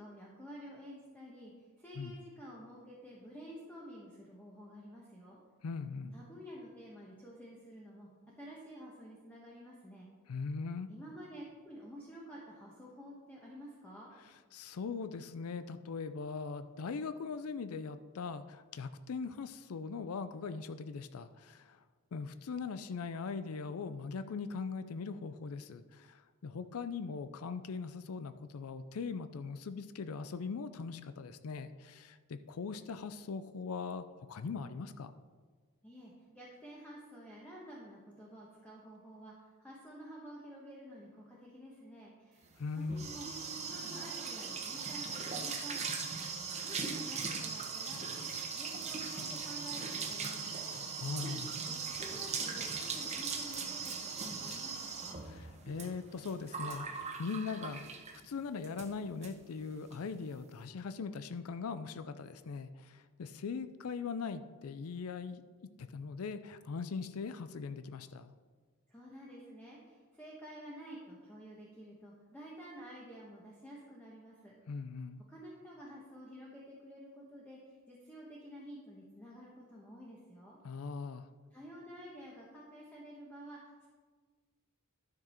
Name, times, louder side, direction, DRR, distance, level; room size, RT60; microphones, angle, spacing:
voice 1, 0.0-5.4 6.1-8.1 8.4-10.1 10.9-14.1 35.8-43.3 43.6-50.8 51.7-55.2 68.9-74.5 75.3-80.6 81.5-83.9, equal, 5° left, -5 dB, 1.2 m, -51 dB
voice 2, 5.6-6.1 10.3-10.9 14.5-21.8 22.1-35.1 42.6-43.1 51.0-51.5 55.3-57.8 58.1-65.4 65.8-68.3 74.7-75.2 80.6-81.3, left 5 dB, 80° left, 11 dB, 0.5 m, -40 dB
sound 1, 42.5-58.2 58.6-58.9 59.2-59.3 59.6-60.0, right 5 dB, 30° right, 1.0 m, -39 dB
11.5 x 6.1 x 4.4 m, 1.5 s
head